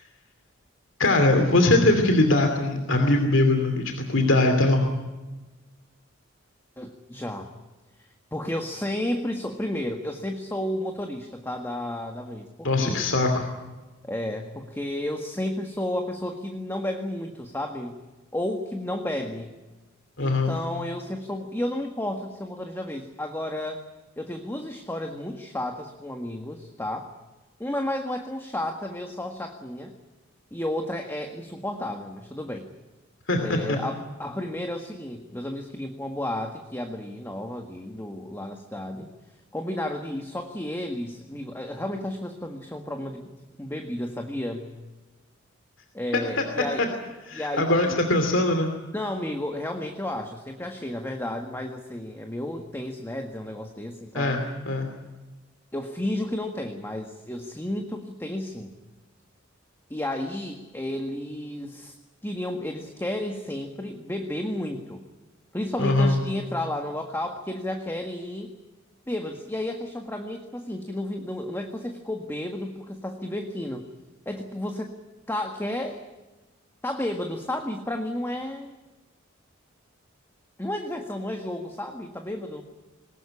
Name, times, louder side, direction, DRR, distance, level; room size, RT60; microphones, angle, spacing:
voice 1, 1.0-4.9 12.6-13.5 20.2-20.5 33.3-33.8 46.1-46.4 46.8-46.9 47.3-48.7 54.1-54.9 65.8-66.1, left 2 dB, 65° left, 5 dB, 2.7 m, -21 dB
voice 2, 6.8-7.5 8.3-13.1 14.0-18.0 18.3-19.5 20.2-23.8 24.2-27.1 27.6-29.9 30.5-32.7 33.4-39.1 39.5-43.3 43.6-44.7 45.9-46.9 47.3-48.0 48.9-54.4 55.7-58.7 59.9-61.9 62.2-65.0 65.5-68.5 69.1-73.9 74.2-74.9 75.3-76.0 76.8-78.7 80.6-82.6, left 1 dB, 10° left, 4 dB, 1.7 m, -32 dB
21.5 x 19.5 x 9.9 m, 1.2 s
head